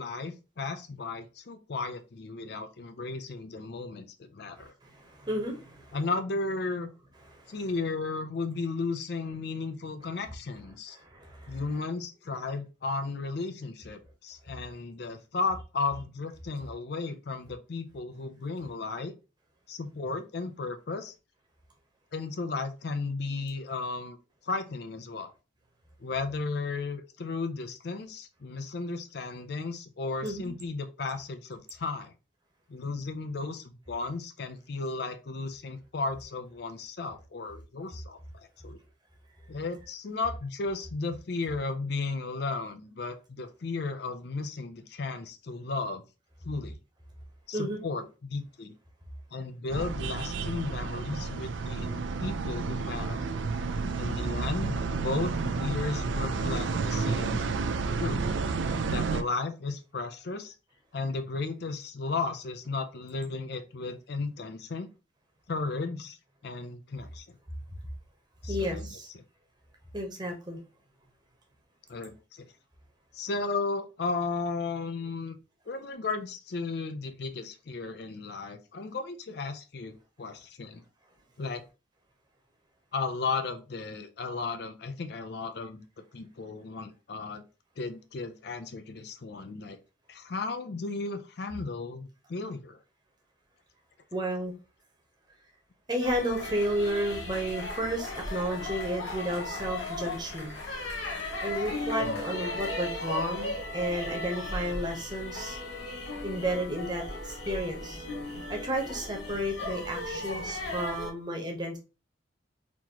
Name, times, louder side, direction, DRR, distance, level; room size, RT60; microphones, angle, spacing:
voice 1, 0.0-4.1 4.3-4.7 5.9-6.9 7.5-11.0 11.5-19.1 19.7-21.1 22.1-24.2 24.4-25.3 26.0-32.1 32.7-38.2 38.6-38.8 39.5-46.0 46.4-46.8 47.5-48.7 49.3-53.2 54.0-54.8 55.0-57.4 58.0-58.2 58.8-60.5 60.9-64.9 65.5-66.2 66.4-67.3 68.4-69.2 71.9-72.5 73.1-75.4 75.7-80.8 81.4-81.6 82.9-87.4 87.8-89.8 90.1-92.8 102.0-102.2, left 3 dB, 55° left, 8 dB, 0.4 m, -34 dB
voice 2, 4.6-6.0 7.3-7.6 10.9-11.6 30.2-30.5 47.5-47.8 68.5-69.1 69.9-70.6 94.1-94.5 95.9-100.6 101.4-105.6 106.2-108.0 108.5-111.8, equal, 20° right, 2 dB, 1.0 m, -32 dB
sound 1, 49.7-59.2, right 4 dB, 75° right, 0.4 m, -31 dB
sound 2, 96.0-111.1, left 2 dB, 90° left, 1.3 m, -36 dB
4.2 x 2.9 x 2.9 m, 0.31 s
head